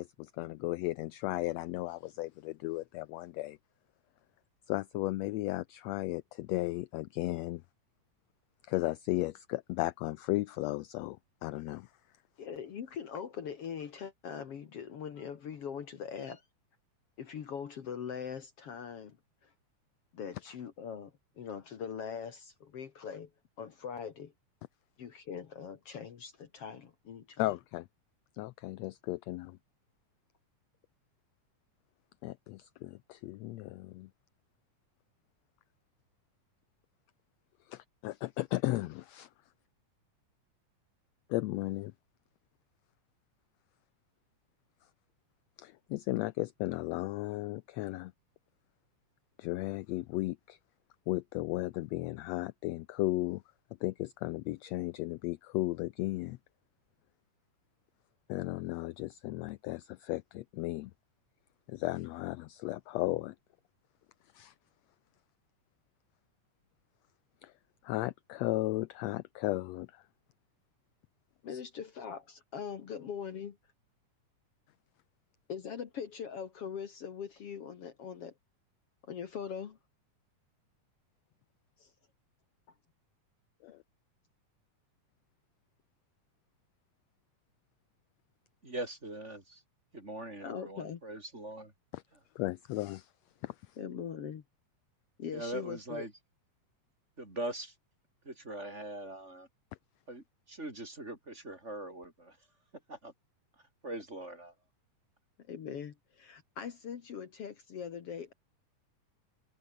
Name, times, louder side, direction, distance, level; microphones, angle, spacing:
voice 1, 0.0-3.6 4.7-7.6 8.6-11.9 27.4-27.9 28.4-29.6 32.2-34.1 37.7-39.3 41.3-41.9 45.6-48.1 49.4-50.6 51.1-53.4 53.8-56.4 58.3-60.9 61.7-63.3 64.3-64.5 67.4-67.5 67.8-70.0 71.5-71.6 83.6-83.8 91.9-92.0 92.4-93.1 93.4-93.5, left 18 dB, 80° left, 1.5 m, -35 dB
voice 2, 12.4-16.4 17.2-19.2 20.1-21.1 21.4-23.3 23.6-24.3 25.0-27.4 71.4-73.6 75.5-78.3 79.0-79.8 81.8-81.9 90.4-91.0 93.8-94.4 95.2-96.1 105.5-108.3, left 7 dB, 55° left, 2.3 m, -41 dB
voice 3, 88.6-89.6 89.9-91.7 95.3-96.1 97.2-97.7 98.2-99.5 100.1-102.4 102.9-103.1 103.8-104.5, right 1 dB, 20° right, 4.0 m, -41 dB
omnidirectional pair, 3.6 m